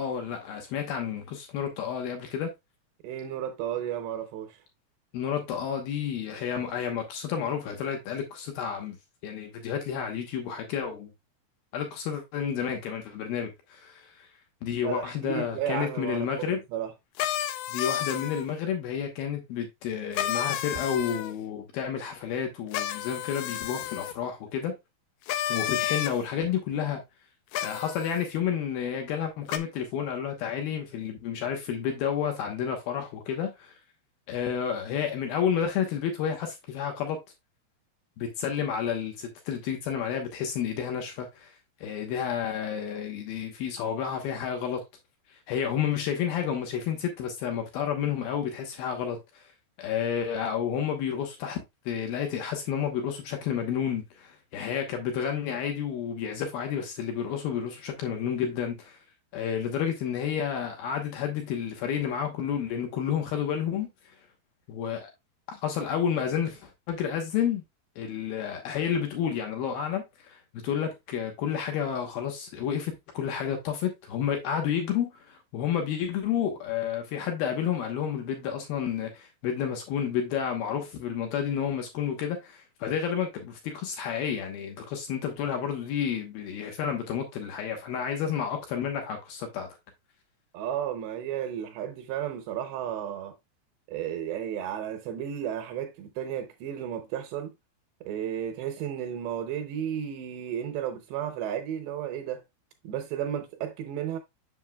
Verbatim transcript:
اه لا، سمعت عن قصة نور الطاقية دي قبل كده. ايه نور الطاقية دي؟ أنا معرفوش. نور الطاقية دي هي هي ما قصتها معروفة، هي طلعت قالت قصتها عن- يعني فيديوهات ليها على اليوتيوب وحاجة كده، وقالت قصتها من زمان كمان في البرنامج. دي لا احكي لي واحدة كده يا عم، كانت من معرفوش المغرب. بصراحة. دي واحدة من المغرب، هي كانت بت معاها فرقة وبتعمل حفلات وزي كده بيجيبوها في الأفراح وكده، وفي الحنة والحاجات دي كلها. حصل يعني في يوم ان هي جالها مكالمة تليفون، قالوا لها تعالي في ال- مش عارف في البيت دوت عندنا فرح وكده. آه، هي من اول ما دخلت البيت وهي حست ان في حاجة غلط. بتسلم على الستات اللي بتيجي تسلم عليها، بتحس ان ايديها ناشفة. آه، ايديها ايدي- في صوابعها فيها حاجة غلط. هي هم مش شايفين حاجة، هم شايفين ست، بس لما بتقرب منهم قوي بتحس في حاجة غلط. آه، او هم بيرقصوا تحت، لقيت حاسس ان هم بيرقصوا بشكل مجنون. يعني هي كانت بتغني عادي وبيعزفوا عادي، بس اللي بيرقصوا بيرقصوا بشكل مجنون جدا. آه، لدرجة ان هي قعدت هدت الفريق اللي معاها كله، لان كلهم خدوا بالهم. وحصل اول ما اذان الفجر اذن، ال- هي اللي بتقول يعني الله اعلم، بتقول لك آه، كل حاجه خلاص وقفت، كل حاجه طفت، هم قعدوا يجروا. وهم بيجروا آه، في حد قابلهم قال لهم البيت ده اصلا بيت ده مسكون، البيت ده معروف في المنطقه دي ان هو مسكون وكده. فدي غالبا ك- دي قصه حقيقيه، يعني القصه اللي انت بتقولها برضو دي ب- هي فعلا بتمط الحقيقه، فانا عايز اسمع اكتر منك عن القصه بتاعتك. اه، ما هي الحاجات دي فعلا بصراحة. آه، يعني على سبيل حاجات تانية كتير لما بتحصل، آه، تحس ان المواضيع دي انت لو بتسمعها في العادي اللي هو ايه ده، بس لما بتتأكد منها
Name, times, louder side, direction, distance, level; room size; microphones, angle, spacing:
voice 1, 0.0-2.5 5.1-9.0 9.2-11.1 11.7-14.3 14.6-16.6 17.7-24.7 25.5-27.0 27.6-33.7 34.3-37.2 38.2-44.8 45.3-49.5 49.8-59.0 59.3-64.2 64.7-65.1 65.5-67.6 68.0-89.7, left 8 dB, 70° left, 2.4 m, -30 dB
voice 2, 3.0-4.6 14.8-16.9 90.5-93.3 93.9-97.5 98.1-102.4 102.8-104.2, right 9 dB, 80° right, 2.7 m, -33 dB
sound 1, 17.2-18.5 20.2-21.3 22.7-24.1 25.3-26.1 27.5-28.2 29.5-29.6, left 11 dB, 90° left, 2.2 m, -31 dB
7.6 x 6.3 x 2.2 m
omnidirectional pair, 5.3 m